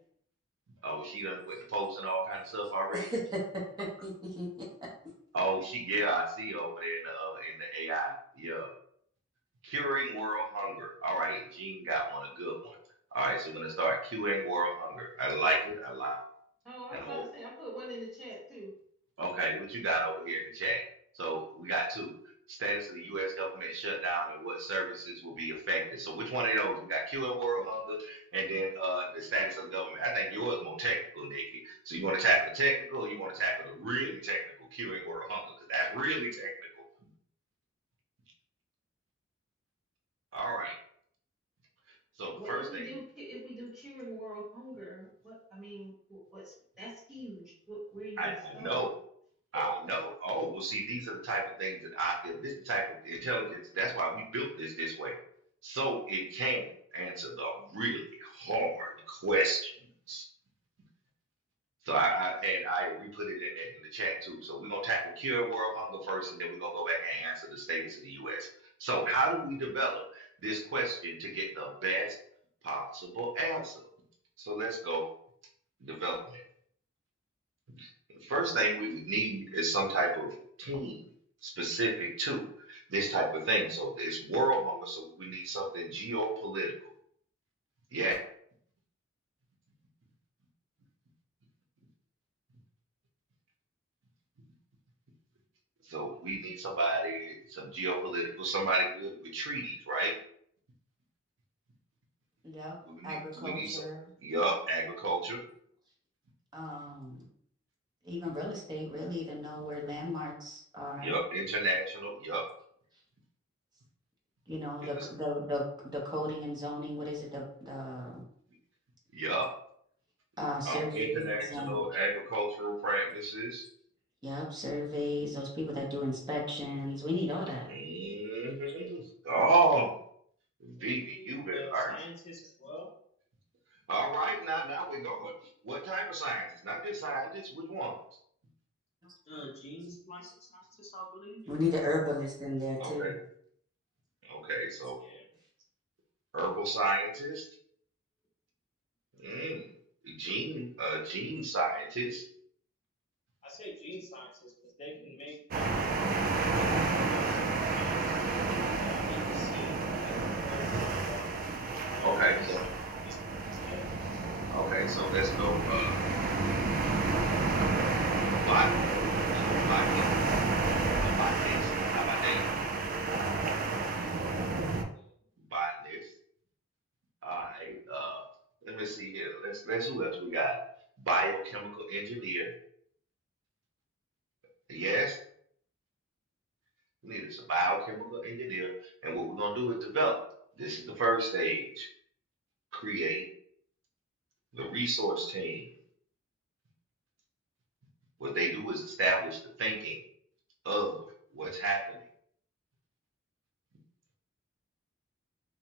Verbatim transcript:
Oh, she done quit posting all kind of stuff already. Oh, she yeah, I see over there in the uh, in the A I. Yeah, curing world hunger. All right, Gene got one, a good one. All right, so we're gonna start curing world hunger. I like it. I like. Oh, I was about to say I put one in the chat too. Okay, what you got over here in the chat? So we got two. Status of the U S government shutdown and what services will be affected. So which one of those? We got curing world hunger and then uh the status of the government. I think yours more technical, Nikki. So you want to tackle the technical or you want to tackle the really technical curing world hunger? Because that's really technical. All right. So the well, first if we thing, do, if we do curing world hunger, what I mean, what's that's huge. What, where are you gonna I, start? I know. I know. Oh, well, see, these are the type of things that I, this is the type of intelligence, that's why we built this this way. So it can answer the really hard questions. So I, I and I we put it in, in the chat too. So we're gonna tackle cure world hunger first, and then we're gonna go back and answer the status of the U S. So how do we develop this question to get the best possible answer? So let's go development. The first thing we would need is some type of team specific to this type of thing. So it's world hunger, so we need something geopolitical. Yeah. So we need somebody, some geopolitical, somebody good with treaties, right? Yeah, agriculture. Yup, agriculture. Um, even real estate, really, to know where landmarks are. Yup, international, yup. You know, the, the the the coding and zoning, what is it? The the Yup. Uh, um, international agricultural practices. Yep, surveys, those people that do inspections, we need all that. Mm-hmm. Oh, Vivi, you better learn. Scientists as well. All right, now now we're going. What type of scientists? Not just scientists, which ones? Uh, genes licensed scientists, I believe. We need an herbalist in there too. Okay. Okay, so herbal scientist, mm, gene, uh, gene scientist. I say gene scientists because they can make. Okay, so okay, so let's go. Uh, bot, botany, botanist. How about that? Botanist. All right. Uh, let me see here. Let's let's who else we got? Biochemical engineer. Yes. We need a biochemical engineer, and what we're gonna do is develop. This is the first stage. Create the resource team. What they do is establish the thinking of what's happening.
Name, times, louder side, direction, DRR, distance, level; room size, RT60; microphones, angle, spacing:
voice 1, 0.8-3.1 5.3-8.7 9.6-12.8 13.1-16.2 17.0-17.2 19.2-20.8 21.1-22.1 22.5-34.4 34.7-36.5 40.3-40.8 42.2-42.9 48.2-48.9 49.5-55.1 55.6-56.7 56.9-59.7 60.1-60.3 61.9-68.5 68.8-72.2 72.6-73.9 74.4-75.1 75.8-76.4 77.8-77.9 78.2-80.3 80.6-81.0 81.4-86.7 87.9-88.2 95.9-100.1 102.9-103.8 104.2-105.4 111.0-112.4 114.8-115.1 119.1-119.5 120.6-123.6 127.7-129.9 130.6-132.0 133.9-135.3 135.6-137.9 142.8-143.1 144.2-145.0 146.3-147.5 149.2-149.7 150.0-152.2 162.0-162.6 164.5-166.0 168.2-169.0 169.3-170.0 171.0-172.4 175.5-176.1 177.2-178.2 178.6-180.6 181.0-182.5 184.7-185.2 187.0-190.1 190.6-191.9 192.7-193.2 194.5-195.6 198.2-200.0 200.6-201.1 201.3-202.0, right 2 dB, 85° right, 0 dB, 0.6 m, -32 dB
voice 2, 2.9-4.9 102.4-102.8 103.0-104.1 106.5-107.2 108.0-111.1 114.5-118.2 120.4-121.8 124.2-127.7 141.5-143.1, left 1 dB, 20° right, -3 dB, 0.7 m, -35 dB
voice 3, 16.6-18.7 42.3-48.8 49.5-49.6, right 1 dB, ahead, -9 dB, 1.2 m, -44 dB
voice 4, 130.9-132.9 139.3-141.4 145.0-145.2 153.4-155.8 156.5-158.3 158.8-160.1 160.4-161.4 161.9-162.3 162.9-163.3 163.6-163.9 174.7-175.1, left 1 dB, 35° left, -1 dB, 0.5 m, -45 dB
sound 1, 155.5-174.8, right 3 dB, 45° right, 0.3 m, -30 dB
2.6 x 2.0 x 2.9 m, 0.63 s
head